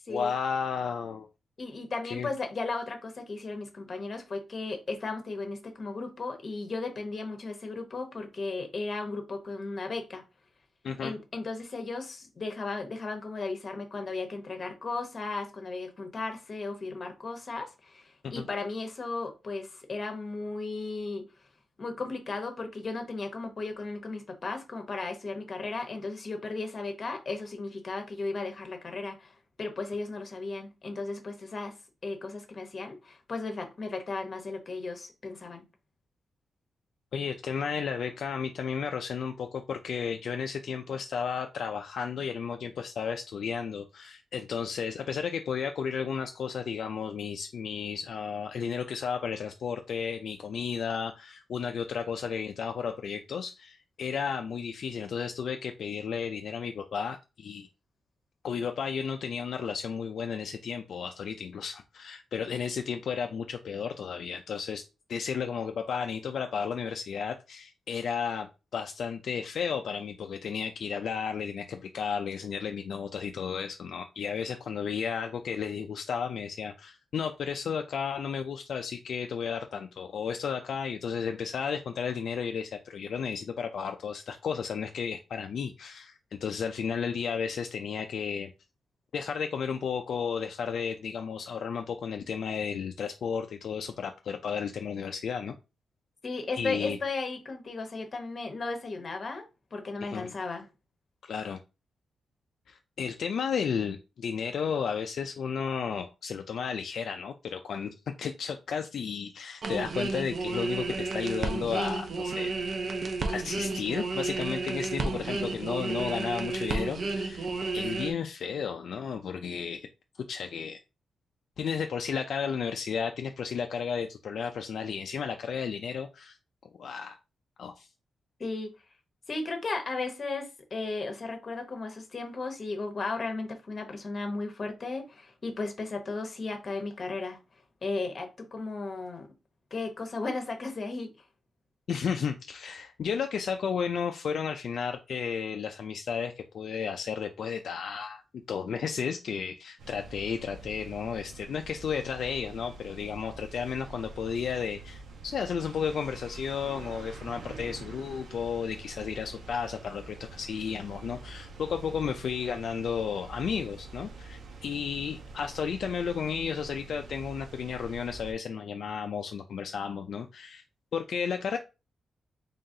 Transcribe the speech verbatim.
Sí. Guau. Y y también, pues, Sí. ya la otra cosa que hicieron mis compañeros fue que estábamos, te digo, en este como grupo, y yo dependía mucho de ese grupo porque era un grupo con una beca. Ujú. En entonces ellos dejaban dejaban como de avisarme cuando había que entregar cosas, cuando había que juntarse o firmar cosas. Y Ujú. para mí eso, pues, era muy muy complicado porque yo no tenía como apoyo económico mis papás como para estudiar mi carrera. Entonces, si yo perdía esa beca, eso significaba que yo iba a dejar la carrera, pero, pues, ellos no lo sabían. Entonces, pues, esas, eh, cosas que me hacían, pues, me fa me afectaban más de lo que ellos pensaban. Oye, el tema de la beca a mí también me resuena un poco porque yo en ese tiempo estaba trabajando y al mismo tiempo estaba estudiando. Entonces, a pesar de que podía cubrir algunas cosas, digamos, mis, mis, ah, el dinero que usaba para el transporte, mi comida, una que otra cosa que necesitaba para proyectos, era muy difícil. Entonces tuve que pedirle dinero a mi papá y con mi papá yo no tenía una relación muy buena en ese tiempo, hasta ahorita incluso, pero en ese tiempo era mucho peor todavía. Entonces, decirle como que papá, necesito para pagar la universidad, era bastante feo para mí porque tenía que ir a hablarle, tenía que explicarle, enseñarle mis notas y todo eso, ¿no? Y a veces cuando veía algo que les disgustaba me decía, no, pero eso de acá no me gusta, así que te voy a dar tanto, o esto de acá, y entonces empezaba a descontar el dinero y yo le decía, pero yo lo necesito para pagar todas estas cosas, o sea, no es que es para mí. Entonces al final del día a veces tenía que dejar de comer un poco, dejar de, digamos, ahorrarme un poco en el tema del transporte y todo eso para poder pagar el tema de la universidad, ¿no? Sí, estoy Y, estoy ahí contigo. O sea, yo también me no desayunaba porque no me ujú, alcanzaba. claro. El tema del dinero a veces uno se lo toma a la ligera, ¿no? Pero cuando te chocas y te das cuenta de que es lo único que te está ayudando a, no sé, a existir, básicamente en ese tiempo, por ejemplo, que no, no ganaba mucho dinero, es bien feo, ¿no? Porque, pucha, que tienes de por sí la carga de la universidad, tienes por sí la carga de tus problemas personales y encima la carga del dinero, ¡wow! Sí, sí, creo que a a veces, eh, o sea, recuerdo como esos tiempos y digo: "Guau, realmente fui una persona muy fuerte", y pues, pese a todo, sí acabé mi carrera. Eh, ah, ¿tú cómo qué cosa buena sacas de ahí? Yo lo que saco bueno fueron al final eh, las amistades que pude hacer después de tantos meses que traté y traté, ¿no? Este, no es que estuve detrás de ellos, ¿no? Pero digamos, traté al menos cuando podía de, no sé, hacerles un poco de conversación o de formar parte de su grupo, de quizás ir a su casa para los proyectos que hacíamos, ¿no? Poco a poco me fui ganando amigos, ¿no? Y hasta ahorita me hablo con ellos, hasta ahorita tengo unas pequeñas reuniones, a veces nos llamamos o nos conversamos, ¿no? Porque la carrera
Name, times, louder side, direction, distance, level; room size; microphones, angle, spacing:
voice 1, 0.1-1.3 2.0-2.3 10.8-11.1 18.2-18.5 37.1-57.7 58.4-88.5 89.1-95.6 96.5-97.0 100.0-100.3 101.2-101.6 102.7-112.5 113.3-117.5 117.7-119.9 120.3-120.8 121.6-126.4 126.8-127.2 127.6-127.9 141.9-148.2 148.5-170.6 170.9-171.6, left 6 dB, 65° left, 0.3 m, -33 dB
voice 2, 1.6-10.2 11.0-21.3 21.8-31.7 32.0-35.6 96.2-100.7 128.4-128.7 129.3-137.4 137.8-139.3 139.7-141.1, left 3 dB, 35° left, 0.9 m, -35 dB
sound 1, 109.6-118.1, right 3 dB, 50° right, 0.6 m, -32 dB
leak in garage, 149.8-168.3, right 3 dB, 80° right, 0.8 m, -46 dB
3.8 x 3.3 x 2.7 m
wide cardioid pair, 145°, 0 cm